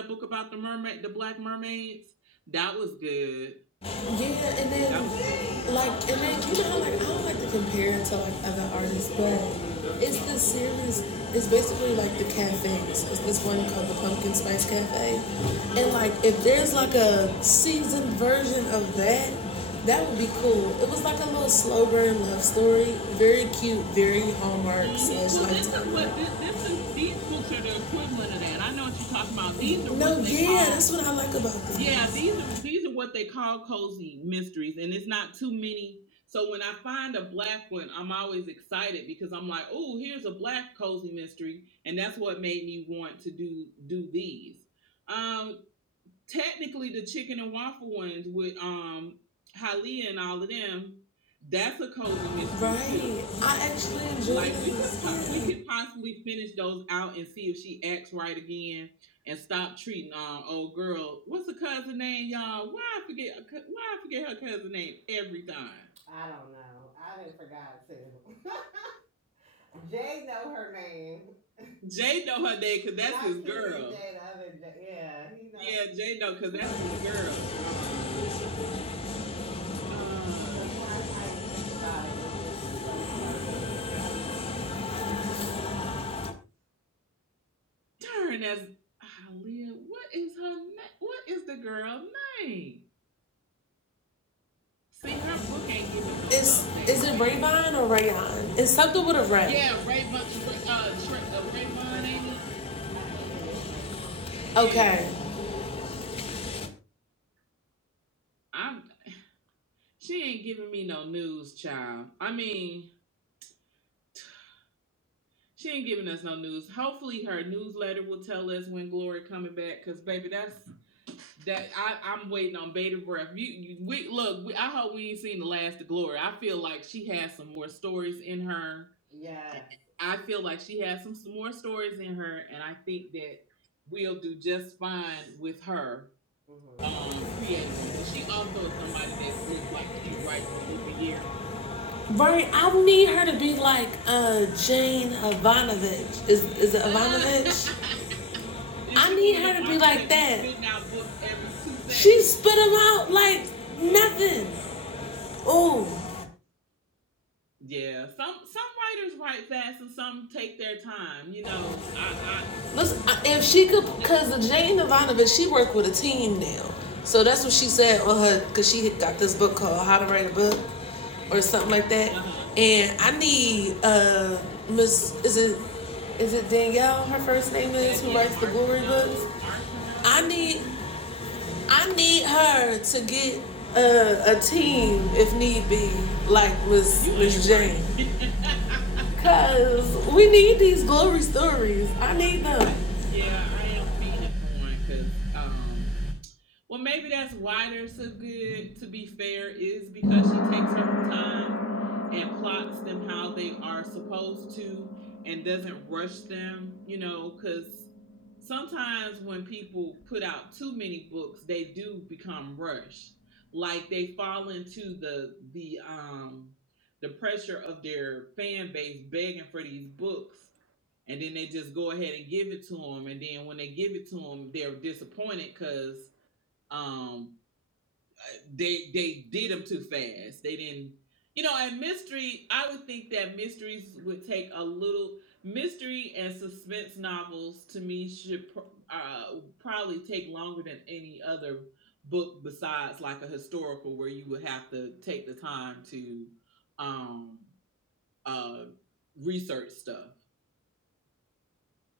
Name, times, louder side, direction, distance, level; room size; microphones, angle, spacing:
voice 1, 0.0-2.0 2.5-3.6 4.9-5.7 16.7-17.2 24.8-30.9 31.7-36.0 36.3-44.6 45.1-45.6 46.3-49.1 49.5-50.9 51.4-53.2 54.3-58.9 59.3-65.9 71.8-74.0 75.6-78.3 79.9-80.7 88.0-88.7 89.0-92.8 95.0-97.6 99.4-102.4 104.5-105.1 108.5-109.2 110.0-112.9 114.2-114.5 115.6-120.8 121.1-128.9 129.5-129.6 130.0-133.4 133.9-136.1 136.8-141.3 146.8-148.5 148.9-152.1 157.6-162.6 172.1-172.5 177.7-180.8 186.9-189.3 191.8-192.8 193.1-195.9 196.2-196.3 196.7-201.6 202.1-204.9 205.2-207.7 208.5-213.1 213.5-216.5 217.0-220.3 221.1-226.0 226.7-227.3 228.2-230.9 231.4-235.2 235.4-241.6 242.0-246.3 246.8-247.4 248.2-248.7 249.2-250.1, right 4 dB, 65° right, 0.9 m, -34 dB
voice 2, 3.8-32.3 52.1-55.5 76.6-86.3 95.0-106.7 136.8-156.3 161.4-194.3, left 3 dB, 25° left, 1.9 m, -24 dB
voice 3, 66.1-69.0 69.4-71.7 73.0-75.8 77.5-77.7 78.1-78.6 78.9-79.5 80.5-84.8 85.1-85.2 101.3-101.5 101.9-102.5 102.9-105.1 129.1-129.7 136.5-136.9, right 2 dB, 35° right, 4.0 m, -42 dB
sound 1, 184.8-196.1, right 1 dB, ahead, 5.0 m, -28 dB
sound 2, 196.9-208.5 208.7-208.8, left 1 dB, 70° left, 2.7 m, -31 dB
23.5 x 9.4 x 2.4 m
head